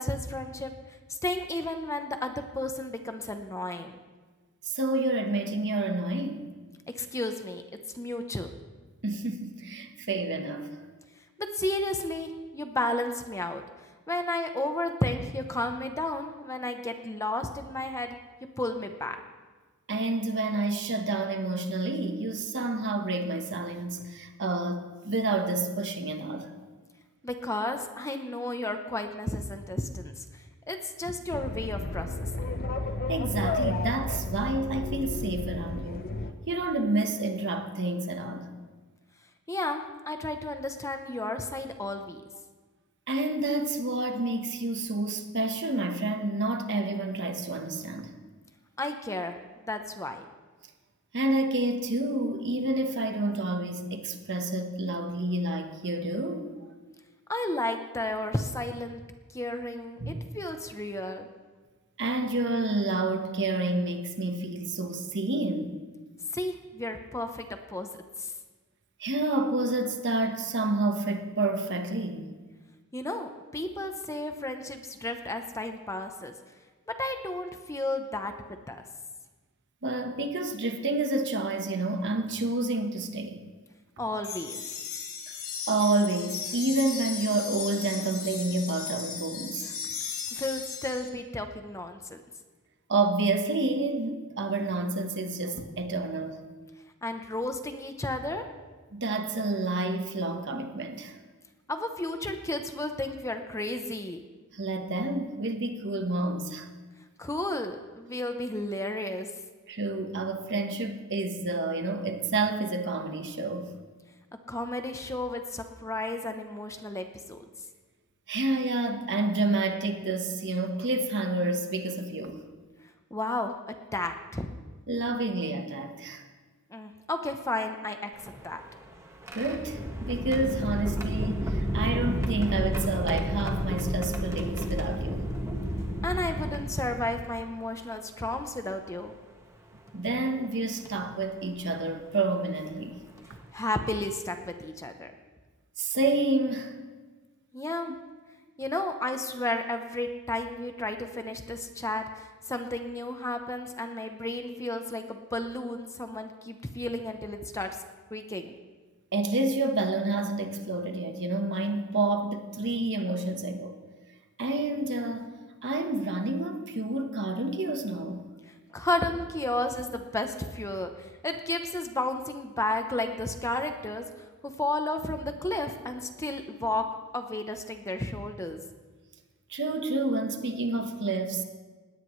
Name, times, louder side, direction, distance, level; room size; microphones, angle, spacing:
voice 1, 0.0-4.0 6.9-8.5 11.4-18.1 18.6-19.2 27.2-32.4 39.5-42.2 48.8-50.2 57.3-59.0 59.3-61.3 66.3-67.9 68.2-68.3 72.9-76.3 76.9-78.3 78.7-78.8 84.0-84.6 90.3-92.2 97.0-98.5 101.7-104.2 107.2-109.3 114.5-117.5 123.1-123.6 123.9-124.5 126.7-128.6 136.0-139.1 143.5-145.1 147.5-147.9 148.6-157.8 158.1-158.5 168.5-176.9 177.1-178.6, left 2 dB, 15° left, 0.8 m, -33 dB
voice 2, 4.7-6.5 9.0-10.7 19.9-26.5 33.1-36.1 36.5-38.5 43.1-48.1 51.1-56.5 60.0-60.2 62.0-65.8 69.0-72.3 79.8-83.4 85.7-89.8 92.9-96.4 98.9-101.2 104.5-106.7 109.7-113.7 118.3-122.4 124.9-126.2 129.3-135.3 139.9-143.0 145.8-146.8 147.9-148.0 159.1-163.7 164.4-165.3 165.6-168.3 179.5-181.4, right 2 dB, 55° right, 1.3 m, -29 dB
sound 1, 31.3-36.3, left 2 dB, 45° left, 0.9 m, -32 dB
sound 2, 84.2-91.1, left 6 dB, 70° left, 2.0 m, -37 dB
sound 3, 128.1-137.4 138.3-138.4 139.9-140.1 140.8-141.0 142.6-142.7 143.2-143.4, equal, 15° right, 1.5 m, -31 dB
19.5 x 17.5 x 3.2 m
head